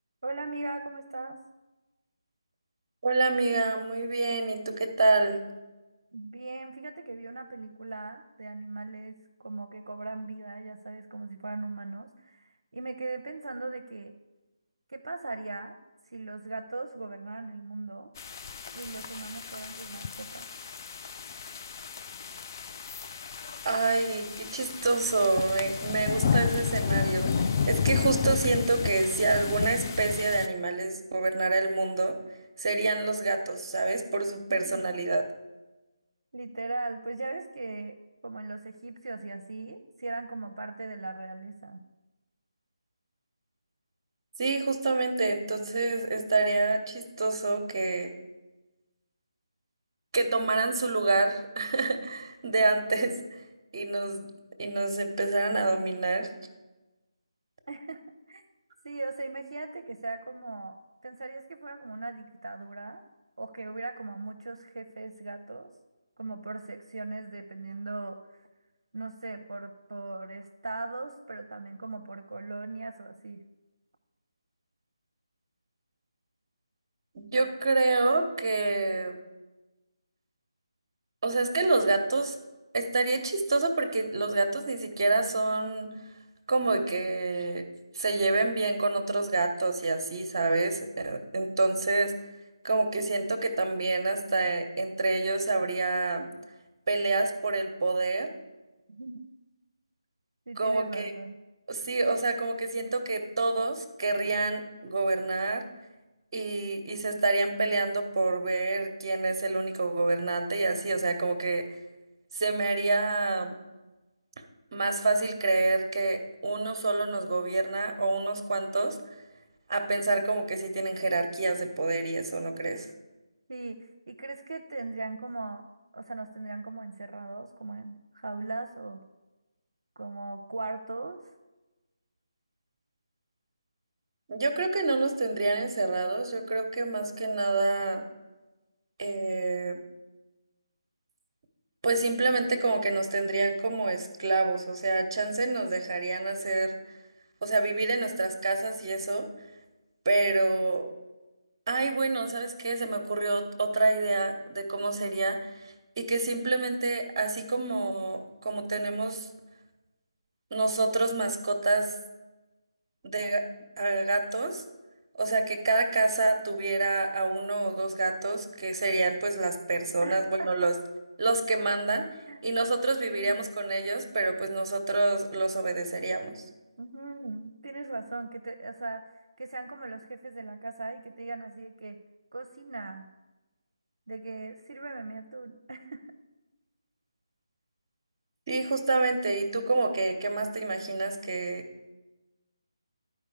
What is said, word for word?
Hola amiga, ¿cómo estás? Hola amiga, muy bien, ¿y tú qué tal? Bien, fíjate que vi una película de animales como que cobran vida, ya sabes, como si fueran humanos, y me quedé pensando de que, ¿qué pasaría si los gatos gobernaran el mundo y los humanos fueran sus mascotas? Ay, qué chistoso, me, me gusta ese escenario. Es que justo siento que si alguna especie de animales gobernara el mundo, serían los gatos, ¿sabes? Por su personalidad. Literal, pues ya ves que como en los egipcios y así, sí eran como parte de la realeza. Sí, justamente, entonces estaría chistoso que, que tomaran su lugar de antes y nos, y nos empezaran a dominar. Sí, o sea, imagínate que sea como, ¿pensarías que fuera como una dictadura o que hubiera como muchos jefes gatos, como por secciones dependiendo, no sé, por, por estados, pero también como por colonias o así? Yo creo que O sea, es que los gatos, estaría chistoso porque los gatos ni siquiera son como que se lleven bien con otros gatos y así, ¿sabes? Eh, Entonces, como que siento que también hasta entre ellos habría peleas por el poder, Sí, tienes como razón. que, sí, o sea, como que siento que todos querrían gobernar y, y se estarían peleando por ver quién es el único gobernante y así, o sea, como que se me haría más fácil creer que uno solo nos gobierna o unos cuantos a pensar como que sí tienen jerarquías de poder y eso, ¿no crees? Sí, ¿y crees que tendrían como, o sea, nos tendrían como encerrados, como en jaulas o como cuartos? Yo creo que no nos tendrían encerrados, yo creo que más que nada, eh, pues simplemente como que nos tendrían como esclavos, o sea, chance nos dejarían hacer, o sea, vivir en nuestras casas y eso, pero, ay, bueno, ¿sabes qué? Se me ocurrió otra idea de cómo sería y que simplemente así como, como tenemos nosotros mascotas de a gatos, o sea, que cada casa tuviera a uno o dos gatos, que serían pues las personas, bueno, los, los que mandan, y nosotros viviríamos con ellos, pero pues nosotros los obedeceríamos. Ujú, tienes razón, que te, o sea, que sean como los jefes de la casa y que te digan así de que cocina, de que sírveme mi atún. Sí, justamente, ¿y tú como que qué más te imaginas que,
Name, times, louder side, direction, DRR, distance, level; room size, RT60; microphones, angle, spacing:
voice 1, 0.2-1.4 6.1-14.1 14.9-15.8 16.1-18.1 18.7-20.5 34.5-34.6 34.9-35.0 36.3-38.0 38.2-41.8 57.7-58.0 58.3-58.4 58.8-60.7 61.0-63.0 63.4-65.7 66.2-68.2 68.9-73.4 98.9-99.2 100.5-101.4 123.5-125.6 125.9-129.0 130.0-131.2 170.0-170.7 172.2-172.4 172.9-173.3 176.8-182.0 182.3-183.1 184.1-186.1, right 3 dB, 75° right, 6 dB, 0.6 m, -38 dB
voice 2, 3.0-5.4 23.6-32.2 32.6-35.2 44.4-48.1 50.1-53.4 53.7-54.3 54.6-56.3 77.1-79.2 81.2-82.4 82.7-85.9 86.5-87.7 87.9-92.1 92.6-96.3 96.9-98.3 100.6-101.1 101.7-105.6 106.3-111.7 112.3-113.5 114.7-119.0 119.7-122.9 134.3-138.1 139.0-139.8 141.8-146.8 147.4-149.3 150.0-150.9 151.7-155.6 156.0-159.3 160.5-161.9 163.0-163.4 163.8-164.6 165.1-170.7 171.2-172.1 172.4-176.4 188.5-191.7, right 3 dB, 45° right, 7 dB, 1.0 m, -27 dB
Rain and thunder short, 18.2-30.5, left 6 dB, 35° left, 0.4 m, -32 dB
11.5 x 4.7 x 4.8 m, 1.1 s
figure-of-eight pair, 155°, 3 cm